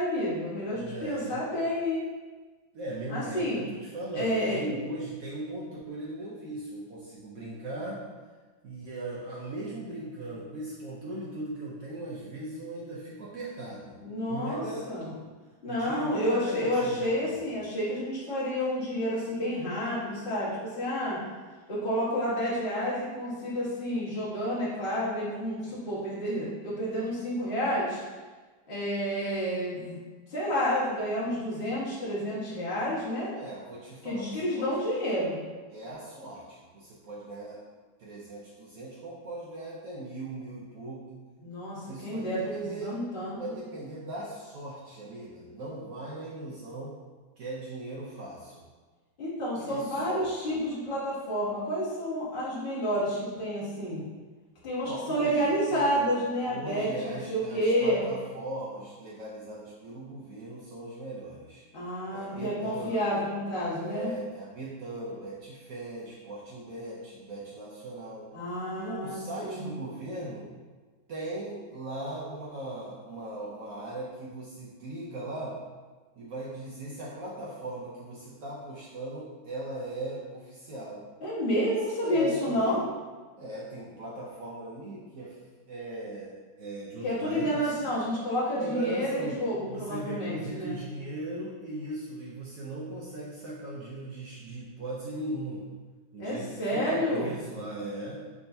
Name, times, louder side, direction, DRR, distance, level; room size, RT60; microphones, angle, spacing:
voice 1, 0.0-2.0 3.1-3.6 4.1-4.6 14.0-15.1 15.6-21.2 21.7-28.0 28.7-30.0 30.3-33.3 34.0-35.4 41.4-43.6 49.2-54.0 54.6-58.0 61.7-64.1 68.3-69.8 81.2-82.8 87.0-90.8 96.2-97.3, equal, 30° left, -8 dB, 1.2 m, -30 dB
voice 2, 0.7-1.4 2.7-8.0 8.6-14.9 15.1-15.3 15.7-17.6 25.6-25.7 33.3-34.7 35.7-37.6 38.0-41.2 41.9-46.9 47.4-48.6 49.7-50.5 54.8-55.9 56.4-61.6 62.1-63.2 63.8-68.3 68.7-70.5 71.1-75.6 76.2-81.0 82.0-82.8 83.4-85.4 85.7-87.8 88.6-89.4 89.7-95.6 96.1-98.2, right 1 dB, 75° right, -5 dB, 0.7 m, -38 dB
4.7 x 3.8 x 2.6 m, 1.3 s
omnidirectional pair, 2.3 m